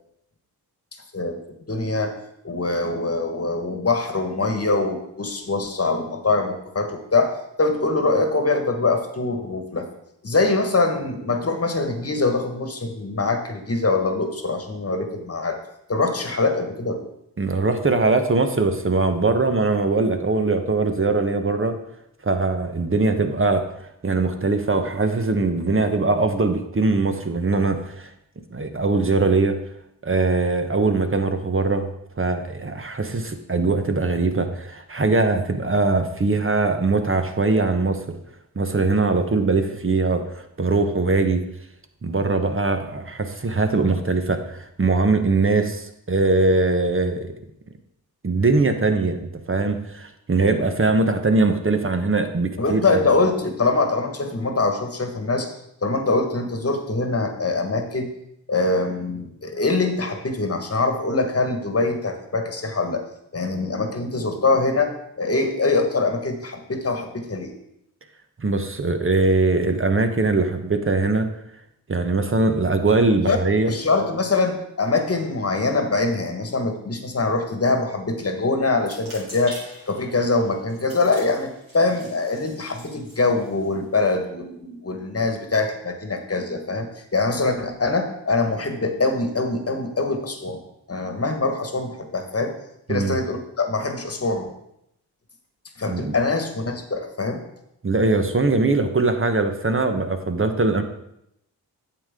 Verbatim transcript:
في في الدنيا و- و- و- وبحر وميه وبص وسع ومطاعم وكافيهات وبتاع، انت بتقول له رايك وبياخدك بقى في تور وفي لفه. زي مثلا ما تروح مثلا الجيزه وتاخد كورس معاك الجيزه ولا الاقصر عشان يوريك المعارف. انت ما رحتش رحلات قبل كده ولا إيه؟ أنا رحت رحلات في مصر بس ما بره، ما انا بقول لك اول يعتبر زياره ليا بره، فالدنيا هتبقى يعني مختلفه، وحاسس ان الدنيا هتبقى افضل بكتير من مصر، لان انا اول زياره ليا، آه، اول مكان اروحه بره، فحاسس اجواء تبقى غريبه، حاجه هتبقى فيها متعه شويه عن مصر. مصر هنا على طول بلف فيها، بروح وباجي. بره بقى حاسس الحياه هتبقى مختلفه، معامل الناس، آه، الدنيا تانية، انت فاهم، ان هيبقى فيها متعه تانية مختلفه عن هنا طب انت بكتير انت قوي. قلت طالما طالما انت شايف المتعه وشوف شايف الناس، طالما انت قلت ان انت زرت هنا آه، اماكن، آم، ايه اللي انت حبيته هنا عشان اعرف اقول لك هل دبي ترتبها كسياحه ولا لا؟ يعني من الاماكن اللي انت زرتها هنا، آه، ايه ايه اكتر اماكن انت حبيتها وحبيتها ليه؟ بص، آه، الاماكن اللي حبيتها هنا يعني مثلا الاجواء مش شرط مش البحريه. شرط مثلا اماكن معينه بعينها، يعني مثلا ما تقوليش مثلا أنا رحت دهب وحبيت لاجونا علشان كان فيها كافيه كذا ومكان كذا، لا يعني فاهم ان انت حبيت الجو والبلد وال- والناس بتاعت المدينه كذا، فاهم؟ يعني مثلا انا انا محب قوي قوي قوي قوي لاسوان. أنا مهما اروح اسوان بحبها، فاهم؟ في ناس تانية مم. تقول لا ما بحبش اسوان، فبتبقى ناس وناس بقى، فاهم؟ لا، هي أسوان جميلة وكل حاجة، بس أنا فضلت الأم...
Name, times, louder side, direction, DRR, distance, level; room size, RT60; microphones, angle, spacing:
voice 1, 1.7-2.1 2.4-7.3 7.6-9.9 10.2-15.6 15.9-17.0 52.6-55.5 55.8-58.1 58.5-63.0 63.3-67.5 73.3-73.4 73.7-79.6 79.9-90.6 90.9-92.5 92.9-94.4 95.8-97.4, left 3 dB, 35° left, 6 dB, 1.5 m, -23 dB
voice 2, 17.4-21.8 22.2-28.1 28.5-29.6 30.0-31.9 32.2-38.0 38.6-41.4 42.0-47.3 48.2-49.2 49.5-53.0 68.4-71.3 71.9-73.7 92.9-93.2 95.9-96.1 97.8-100.8, right 3 dB, 30° right, 7 dB, 1.2 m, -21 dB
sound 1, 78.7-84.1, equal, 60° right, 3.6 m, -44 dB
8.7 x 6.7 x 3.7 m, 0.78 s
supercardioid pair, 45°, 42 cm